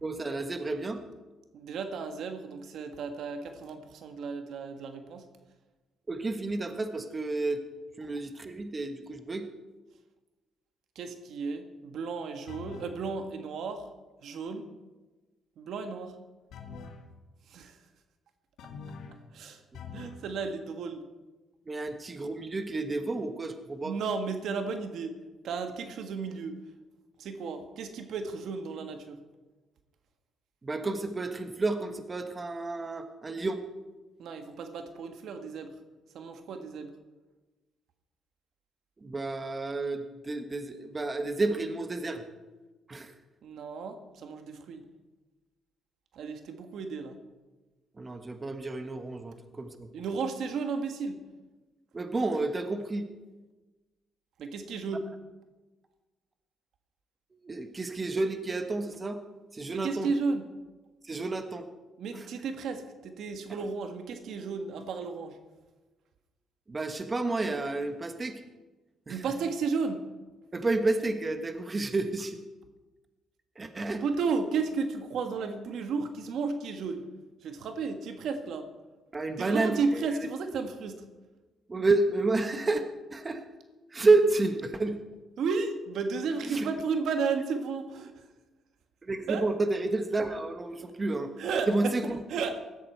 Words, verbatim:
Comment ça, la zèbre est bien? Déjà, t'as un zèbre, donc c'est, t'as, t'as quatre-vingts pour cent de la, de la, de la réponse. Ok, finis ta phrase parce que tu me le dis très vite et du coup je bug. Qu'est-ce qui est blanc et jaune, euh, blanc et noir, jaune, blanc et noir. Celle-là, elle est drôle. Mais un tigre au milieu qui les dévore ou quoi? Je comprends pas. Non, mais t'as la bonne idée. T'as quelque chose au milieu. C'est quoi? Qu'est-ce qui peut être jaune dans la nature? Bah, comme ça peut être une fleur, comme ça peut être un, un lion. Non, ils vont pas se battre pour une fleur, des zèbres. Ça mange quoi, des zèbres? Bah, des, des, bah, des zèbres, ils mangent des herbes. Non, ça mange des fruits. Allez, je t'ai beaucoup aidé là. Ah non, tu vas pas me dire une orange ou un truc comme ça. Une orange, c'est jaune, imbécile. Mais bon, euh, t'as compris. Mais qu'est-ce qui est jaune? Qu'est-ce qui est jaune et qui attend, c'est ça? C'est Jonathan. Qu'est-ce qui est jaune? C'est Jonathan. Mais t'étais presque, t'étais sur l'orange. Mais qu'est-ce qui est jaune à part l'orange? Bah, je sais pas, moi, il y a une pastèque. Une pastèque, c'est jaune. Mais pas une pastèque, t'as compris? Mais poteau, qu'est-ce que tu croises dans la vie de tous les jours qui se mange qui est jaune? Je vais te frapper, tu es presque là. Ah, une banane. Tu es presque, c'est pour ça que ça me frustre. Ouais, mais, mais moi. C'est une banane. Oui, bah deuxième qui se bat pour une banane, c'est bon. Mec, c'est bon, t'as hérité le slam, non, je ne joue plus. Hein. C'est bon, c'est quoi?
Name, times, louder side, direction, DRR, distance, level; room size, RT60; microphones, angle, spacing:
voice 1, 0.0-1.0 6.1-7.6 8.0-9.5 21.7-23.9 30.6-33.6 39.0-42.2 42.9-43.1 48.0-49.9 51.9-53.1 57.3-59.2 59.5-60.1 61.0-61.7 66.7-68.4 69.1-69.2 70.5-72.4 73.6-74.0 79.1-79.8 81.7-82.8 83.1-83.4 83.9-85.0 86.5-86.7 89.0-91.3 91.7-92.2, right 3 dB, 30° right, 7 dB, 1.2 m, -30 dB
voice 2, 1.5-5.2 10.9-13.8 14.2-14.7 15.6-16.1 17.5-17.8 19.3-19.6 19.9-21.0 23.8-25.2 25.4-26.6 27.2-29.2 34.2-35.7 36.1-36.9 43.4-44.8 46.1-47.2 49.9-51.2 54.4-55.1 59.7-60.5 62.0-65.4 69.1-70.0 74.0-77.1 77.4-78.7 79.4-81.0 85.4-88.2 89.3-89.4 91.4-92.6, right 4 dB, 75° right, 6 dB, 1.5 m, -33 dB
sound 1, 12.5-13.0 16.5-17.1 18.6-19.2 19.7-20.3, left 5 dB, 80° left, 1.7 m, -44 dB
16.5 x 13.0 x 4.5 m, 1.2 s
cardioid pair, 90°, 0 cm